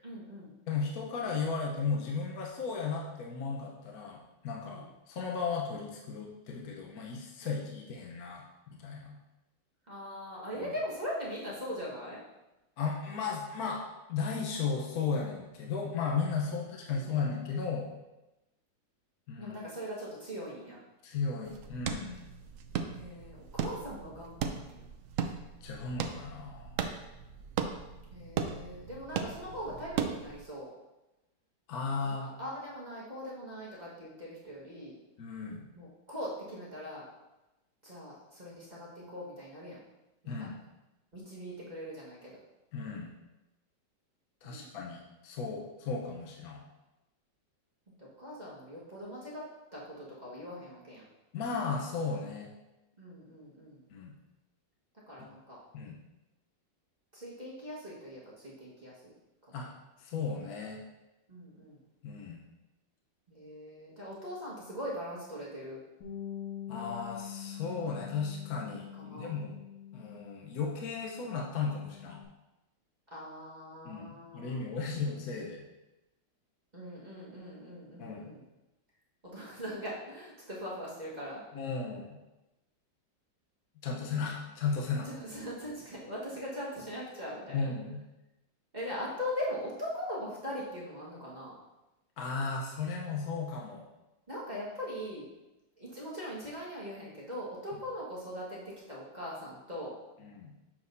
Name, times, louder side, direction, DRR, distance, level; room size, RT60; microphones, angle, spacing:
voice 1, 0.0-0.5 4.7-4.8 7.4-7.6 9.9-12.2 16.5-17.6 19.4-20.8 22.9-24.9 28.1-30.7 32.0-34.9 35.7-37.1 37.8-39.8 40.2-40.3 41.1-42.4 44.4-44.8 48.0-51.0 53.0-53.8 55.1-55.6 57.1-59.1 59.4-59.7 61.3-61.8 63.3-65.8 69.0-69.4 73.1-75.4 76.7-78.4 79.2-81.4 84.9-87.7 88.7-91.6 94.3-95.3 95.8-100.0, equal, 25° right, -7 dB, 1.4 m, -41 dB
voice 2, 0.7-4.2 4.4-8.4 8.7-9.2 10.5-10.7 12.8-13.8 14.1-17.9 19.3-19.5 21.0-22.3 25.2-25.4 25.6-26.7 31.7-32.3 35.2-35.7 40.3-40.6 42.7-43.1 44.4-46.6 51.3-52.5 53.9-54.1 55.2-55.3 55.7-56.0 59.5-59.7 60.0-60.8 62.0-62.4 66.7-69.6 69.9-72.2 73.8-75.6 78.0-78.3 81.5-82.2 83.8-85.1 87.5-88.0 92.2-93.8 100.2-100.5, left 5 dB, 60° left, -1 dB, 1.3 m, -35 dB
sound 1, 21.4-30.4, right 7 dB, 85° right, 0.7 m, -37 dB
Bass guitar, 66.0-70.7 71.0-72.3, left 10 dB, 85° left, 2.2 m, -45 dB
7.3 x 6.3 x 2.7 m, 1.0 s
omnidirectional pair, 1.9 m